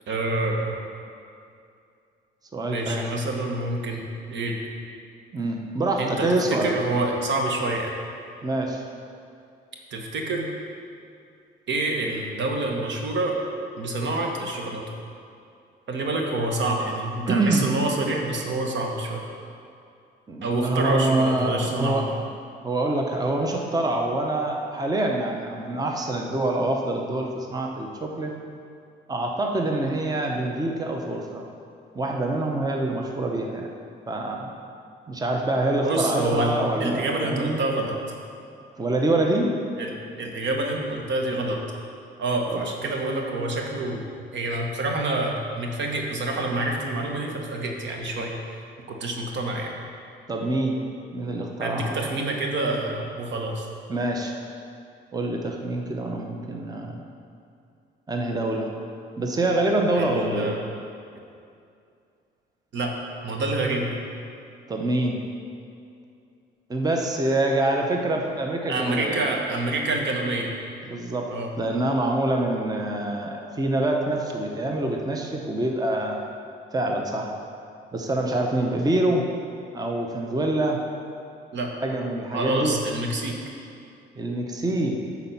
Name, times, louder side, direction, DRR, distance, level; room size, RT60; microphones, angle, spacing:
voice 1, 0.1-0.7 2.7-4.0 4.3-4.6 6.0-6.1 6.5-7.9 9.9-10.5 11.7-13.4 13.8-14.8 15.9-19.2 20.4-22.1 35.8-36.5 36.8-37.9 39.8-41.6 42.2-44.0 44.3-48.6 48.9-49.7 51.6-53.7 59.9-60.6 62.7-62.9 63.2-64.0 68.7-70.5 71.3-71.5 81.5-81.7 82.3-83.3, right 2 dB, 65° right, 1 dB, 1.2 m, -27 dB
voice 2, 2.5-3.3 5.3-6.8 8.4-8.8 17.3-17.7 20.3-22.1 22.6-28.3 29.1-31.4 31.9-33.7 34.1-34.5 35.1-37.6 38.8-39.5 42.5-42.6 50.3-50.9 51.1-52.1 53.9-54.3 55.1-57.0 58.1-58.7 59.2-60.6 64.7-65.2 66.7-69.2 70.8-76.2 76.7-77.3 77.9-79.3 79.7-80.8 81.8-82.8 84.2-85.0, right 2 dB, 20° right, 1 dB, 0.8 m, -25 dB
8.5 x 4.1 x 5.7 m, 2.5 s
cardioid pair, 90°, 20 cm